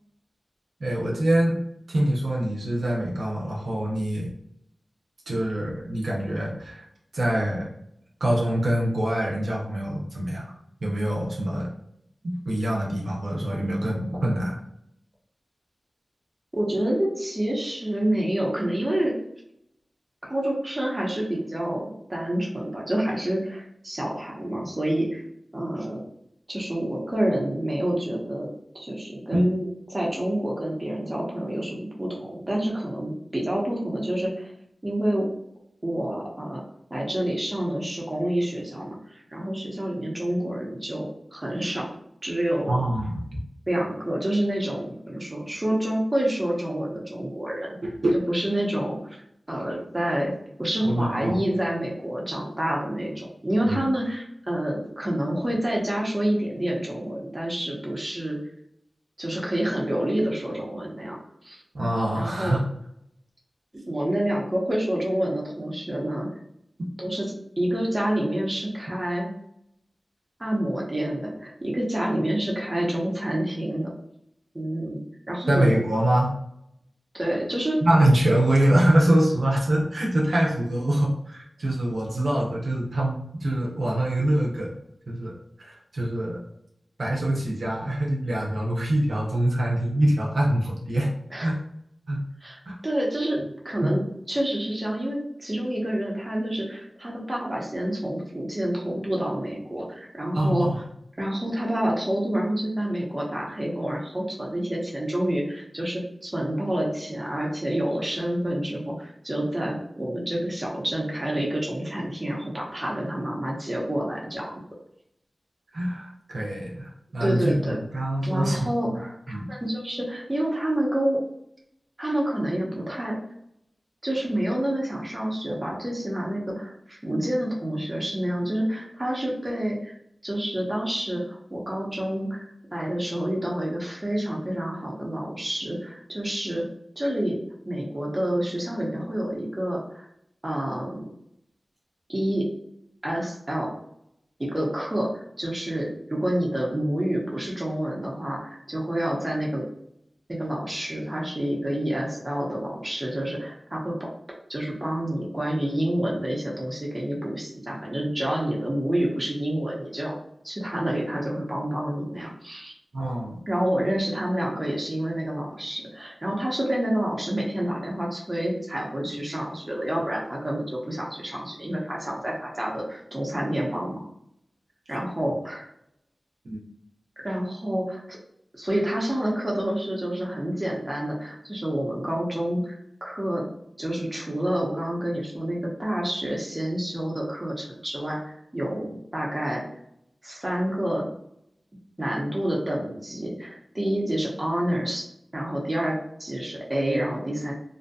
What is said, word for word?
哎，我今天听你说你是在美高，然后你就是你感觉在高中跟国外人交朋友怎么样？有没有什么不一样的地方，或者说有没有更困难？我觉得其实没有，可能因为高中生还是比较单纯吧，就还是小孩嘛，所以呃，就是我个人没有觉得就是跟在中国跟别人交朋友有什么不同，但是可能比较不同的就是因为我呃来这里上的是公立学校嘛，然后学校里面中国人就很少，只有哦，两个，就是那种怎么说说中会说中文的中国人，就不是那种呃在不是华裔在美国长大的那种，因为他们呃可能会在家说一点点中文，但是不是就是可以很流利的说中文那样。然后啊，我那两个会说中文的同学呢，都是一个家里面是开按摩店的，一个家里面是开中餐厅的。嗯，然后在美我国吗？对，就是那很权威了。说实话，这这太符合我，就是我知道的，就是他们就是网上一个热梗，就是就是白手起家，两条路，一条中餐厅，一条按摩店。对，就是可能确实是这样，因为其中一个人他就是他的爸爸先从福建偷渡到美国，然后哦，然后他爸爸偷渡，然后就在美国打黑工，然后存了一些钱，终于就是存到了钱，而且有了身份之后，就在我们这个小镇开了一个中餐厅，然后把他跟他妈妈接过来这样子。可以的。那就对对对，你刚刚说是，然后他嗯，们就是因为他们跟我，他们可能也不太，就是没有那么想上学吧。最起码那个福建的同学是那样，就是他是被，就是当时我高中来的时候遇到了一个非常非常好的老师，就是这里美国的学校里面会有一个，呃，E S L 一个课，就是如果你的母语不是中文的话，就会要在那个那个老师，他是一个 E S L 的老师，就是他会帮，就是帮你关于英文的一些东西给你补习一下。反正只要你的母语不是英文，你就要去他那里，他就会帮帮你那样。哦，然后我认识他们两个也是因为那个老师，然后他是被那个老师每天打电话催才会去上学的，要不然他根本就不想去上学，因为他想在他家的中餐店帮忙。然后，嗯，然后，所以他上的课都是就是很简单的，就是我们高中课，就是除了我刚刚跟你说那个大学先修的课程之外，有大概三个难度的等级，第一级是 Honors，然后第二级是 A，然后第三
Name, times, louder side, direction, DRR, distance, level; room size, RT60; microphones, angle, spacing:
voice 1, 0.8-1.6 1.9-4.3 5.3-6.8 7.1-7.7 8.2-10.5 10.8-11.7 12.2-14.6 29.3-29.5 42.7-43.4 47.8-48.2 50.8-51.4 53.6-53.8 61.7-62.6 75.5-76.3 77.8-84.7 85.1-86.4 87.0-91.1 91.4-91.6 92.1-92.2 92.7-92.8 93.8-93.9 100.3-100.8 115.7-117.5 117.9-119.0 119.3-119.5 162.9-163.4 176.4-176.6, right 1 dB, 85° right, -3 dB, 0.5 m, -24 dB
voice 2, 16.5-19.1 20.2-25.2 25.5-26.0 26.5-34.5 34.8-35.3 35.8-36.6 36.9-41.9 42.2-42.8 43.7-47.8 48.3-49.2 49.5-50.3 50.6-58.4 59.2-61.2 61.4-61.6 62.1-62.6 63.7-66.3 67.0-67.3 67.6-69.3 70.4-73.9 74.5-75.0 75.3-75.8 77.1-77.8 91.3-91.5 92.4-94.0 94.3-100.7 101.2-114.5 117.2-117.8 118.2-121.2 122.0-123.2 124.0-130.0 130.2-136.6 137.0-137.4 137.7-140.1 140.4-141.1 142.1-142.5 143.0-143.7 144.4-149.6 150.3-154.1 154.5-160.2 160.4-162.7 163.5-174.0 174.9-175.7 177.2-178.2 178.6-183.4 183.8-189.6 190.2-191.1 192.0-195.1 195.3-197.5, right 1 dB, 30° right, -3 dB, 0.7 m, -28 dB
2.6 x 2.2 x 2.6 m, 0.76 s
cardioid pair, 45°, 0 cm